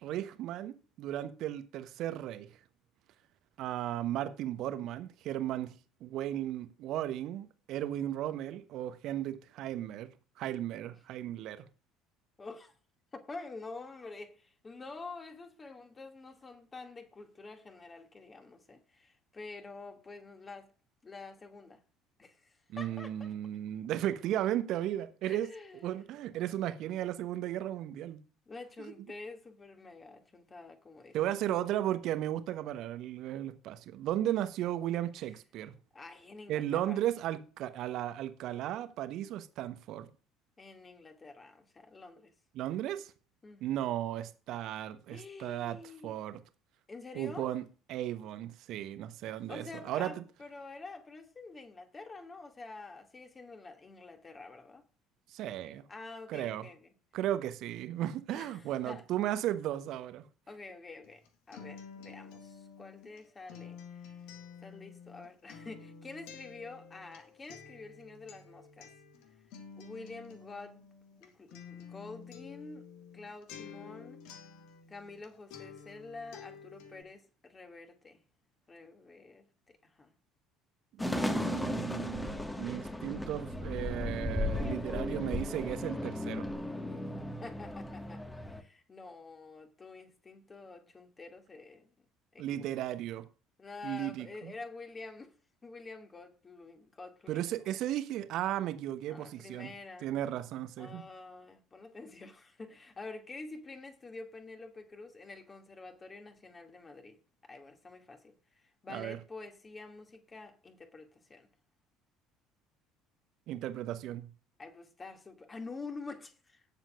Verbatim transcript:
Reichmann durante el Tercer Reich, a Martin Bormann, Hermann Weyl Göring, Erwin Rommel o Heinrich Himmler. Himmler, Himmler. Oh, ay, no, hombre. No, esas preguntas no son tan de cultura general que digamos, ¿eh? Pero, pues, la, la segunda. Mm, efectivamente, amiga. Eres, un, eres una genia de la Segunda Guerra Mundial. La chunté súper mega chuntada, como dices. Te voy a hacer otra porque me gusta acaparar el, el espacio. ¿Dónde nació William Shakespeare? Ay, en Inglaterra. ¿En Londres, Alca Ala- Alcalá, París o Stanford? En Inglaterra, o sea, Londres. ¿Londres? Uh-huh. No, Star, Stratford. ¿En serio? Upon Avon, sí, no sé dónde o es sea, eso. Ahora te... pero era, pero es de Inglaterra, ¿no? O sea, sigue siendo Inglaterra, ¿verdad? Sí, ah, okay, creo. Okay, okay. Creo que sí. Bueno, tú me haces dos ahora. Ok, ok, ok. A ver, veamos. ¿Cuál te sale? ¿Estás listo? A ver. ¿Quién escribió a ¿Quién escribió El Señor de las Moscas? William God... Golding, Claude Simon, Camilo José Cela, Arturo Pérez Reverte. Reverte, ajá. Mi instinto eh, literario me dice que es el tercero. No, tu instinto chuntero se... Literario. No, lírico. Era William... William Godwin. Pero ese, ese dije... Ah, me equivoqué de ah, posición. Primera. Tienes razón, sí. Uh, pon atención. A ver, ¿qué disciplina estudió Penélope Cruz en el Conservatorio Nacional de Madrid? Ay, bueno, está muy fácil. Ballet, poesía, música, interpretación. Interpretación. Ay, pues está súper... Ah, no, no manches.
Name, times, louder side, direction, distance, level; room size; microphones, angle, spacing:
voice 1, 0.0-2.5 3.6-5.7 6.0-10.1 10.4-11.6 22.7-25.5 25.8-28.2 31.1-35.7 36.5-40.1 42.5-43.1 43.6-45.8 46.0-46.4 47.1-50.1 55.3-55.8 56.3-56.7 57.1-60.2 81.0-86.5 92.4-93.3 93.8-94.5 97.3-99.7 100.0-101.0 108.9-109.2 113.5-114.3, right 12 dB, 55° right, 1.1 m, -35 dB
voice 2, 12.4-12.7 13.1-20.7 21.0-21.8 22.2-23.3 25.3-25.8 28.5-31.6 35.9-37.0 40.6-42.3 43.4-43.8 45.1-46.2 46.9-47.6 49.5-54.8 55.9-56.9 58.3-59.0 60.5-64.1 64.6-68.9 69.8-70.9 71.2-72.8 73.1-74.2 74.9-78.2 78.7-80.1 84.7-85.1 86.7-86.8 87.4-91.9 92.3-92.4 92.8-92.9 93.6-95.3 95.6-97.5 99.1-100.1 100.8-111.5 114.6-116.6, left 3 dB, 25° left, 2.3 m, -48 dB
Acoustic guitar, 61.0-75.3 75.5-77.0, left 6 dB, 60° left, 1.8 m, -50 dB
sound 1, 81.0-88.6, left 1 dB, 10° left, 1.6 m, -35 dB
18.5 x 7.3 x 2.5 m
figure-of-eight pair, 60°, 0 cm